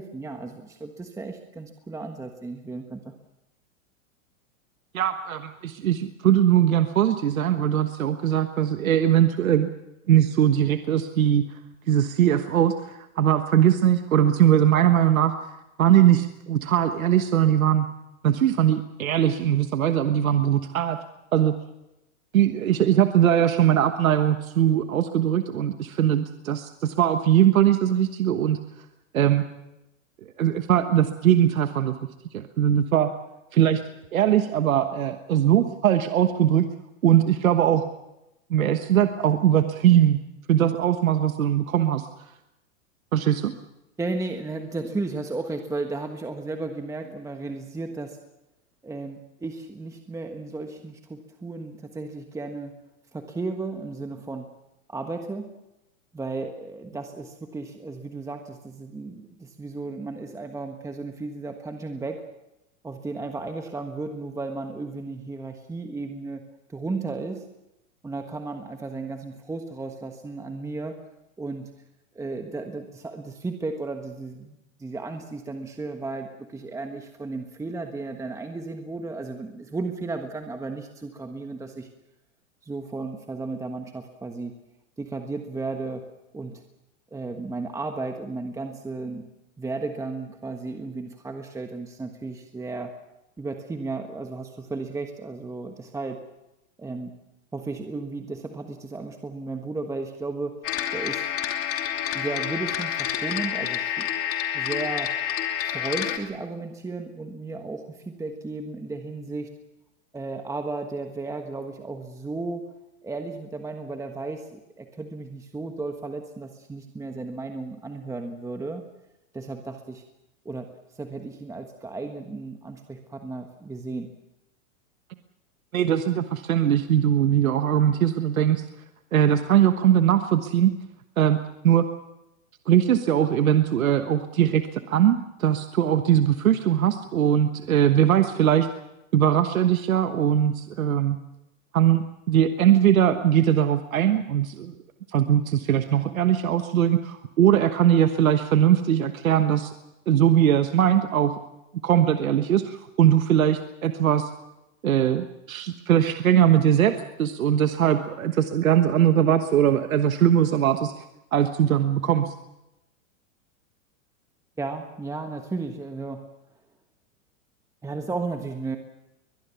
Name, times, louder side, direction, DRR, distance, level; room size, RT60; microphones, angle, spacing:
voice 1, 0.0-3.1 44.0-48.2 48.8-52.7 53.1-54.5 54.9-55.5 56.1-62.2 62.8-66.4 66.7-67.4 68.0-70.9 71.4-71.7 72.1-81.9 82.6-84.5 85.0-86.0 86.3-86.6 87.1-89.2 89.6-92.9 93.4-96.2 96.8-97.1 97.5-100.6 100.9-101.2 102.1-104.1 104.5-105.1 105.6-109.5 110.1-112.6 113.0-118.8 119.3-120.0 120.4-120.7 121.0-124.1 164.6-166.3 167.8-168.8, right 3 dB, 10° right, 5 dB, 1.4 m, -34 dB
voice 2, 4.9-9.7 10.1-11.5 11.9-15.4 15.8-17.9 18.2-21.0 21.3-21.6 22.3-28.6 29.1-29.5 30.4-32.0 32.3-33.1 33.5-33.8 34.1-36.7 37.0-37.9 38.5-40.2 40.5-42.1 43.1-43.5 125.7-128.6 129.1-130.7 131.2-131.9 132.7-138.7 139.1-141.2 141.7-144.8 145.1-149.7 150.1-151.4 151.8-154.3 154.8-161.0 161.3-162.3, right 10 dB, 85° right, 8 dB, 1.4 m, -20 dB
sound 1, 100.6-106.2, left 10 dB, 35° left, 2.8 m, -28 dB
22.5 x 21.0 x 7.0 m, 0.95 s
hypercardioid pair, 130°, 40 cm